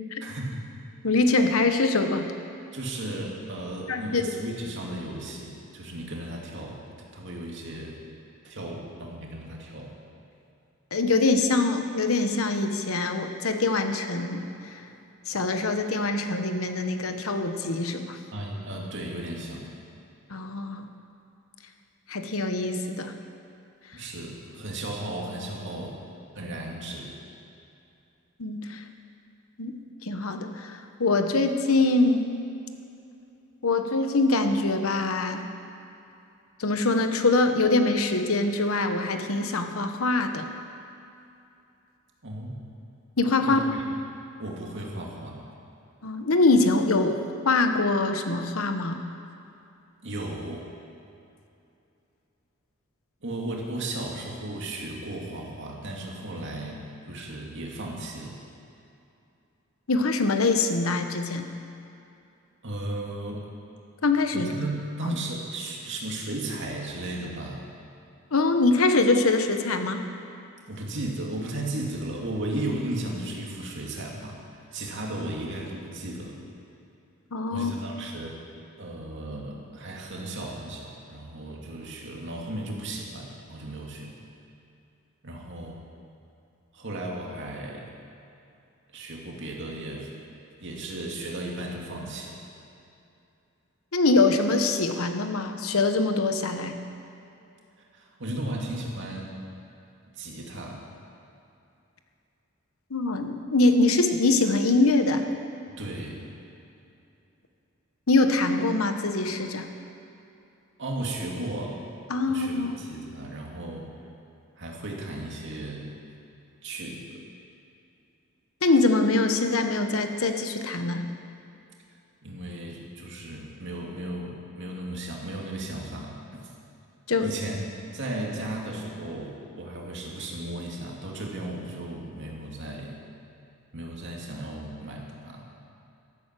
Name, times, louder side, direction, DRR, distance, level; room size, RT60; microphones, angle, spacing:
voice 1, 0.2-0.6 2.7-7.9 8.4-9.9 18.3-19.7 23.9-26.0 26.3-27.1 42.2-42.5 43.4-43.6 44.4-45.4 50.0-50.7 53.2-58.4 62.6-63.5 64.3-67.6 70.7-74.4 74.7-76.4 77.5-78.4 78.8-84.2 85.2-85.8 86.7-87.9 88.9-90.1 90.6-92.4 97.9-99.4 100.1-100.9 105.7-106.2 110.8-111.8 112.3-113.9 114.6-115.9 116.6-117.2 122.2-126.5 127.2-127.6 127.9-133.0 133.7-135.5, right 1 dB, 60° right, -1 dB, 2.4 m, -35 dB
voice 2, 1.0-2.3 3.9-4.2 10.9-14.4 15.3-18.2 20.3-20.9 22.1-23.1 28.4-28.8 29.6-29.7 30.0-32.3 33.6-35.5 36.6-40.5 43.2-43.6 46.0-49.0 59.9-61.5 64.0-64.5 65.0-65.2 68.3-70.0 77.3-77.7 93.9-96.8 102.9-105.3 108.1-109.7 112.1-112.7 118.6-121.1 127.1-127.4, left 3 dB, 85° left, 7 dB, 1.1 m, -24 dB
13.0 x 11.5 x 7.5 m, 2.7 s
head